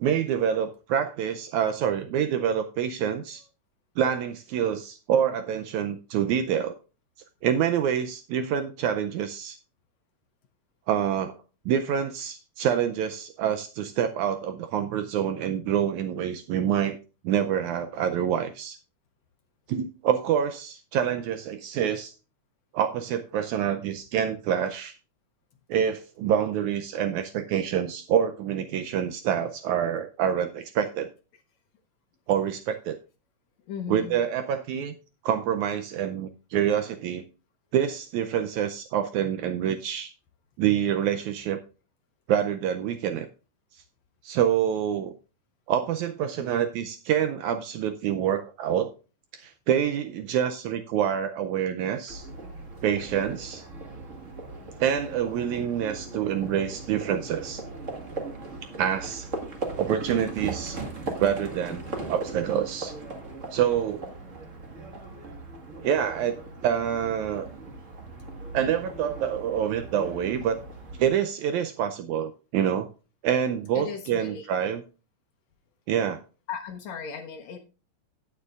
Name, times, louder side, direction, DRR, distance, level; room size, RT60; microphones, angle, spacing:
voice 1, 0.0-3.4 4.0-6.8 7.4-9.6 10.9-11.4 11.7-17.0 17.2-18.8 19.7-22.1 22.7-24.9 25.7-31.1 32.3-33.0 33.9-34.9 35.2-37.2 37.7-40.1 40.6-41.6 42.3-43.3 44.2-45.1 45.7-48.9 49.3-52.3 52.8-53.6 54.8-57.6 58.8-59.3 59.7-60.8 61.2-61.8 62.1-62.9 63.5-64.1 65.8-67.5 68.5-70.6 71.0-72.9 73.2-74.8 75.9-76.2, right 9 dB, 80° right, 8 dB, 1.7 m, -26 dB
voice 2, 33.7-34.2 73.8-74.6 76.5-77.6, left 7 dB, 70° left, 6 dB, 1.8 m, -36 dB
Livestock farm animals working animals, 52.1-71.1, right 3 dB, 40° right, 1.1 m, -39 dB
16.5 x 6.8 x 2.4 m, 0.33 s
omnidirectional pair, 3.9 m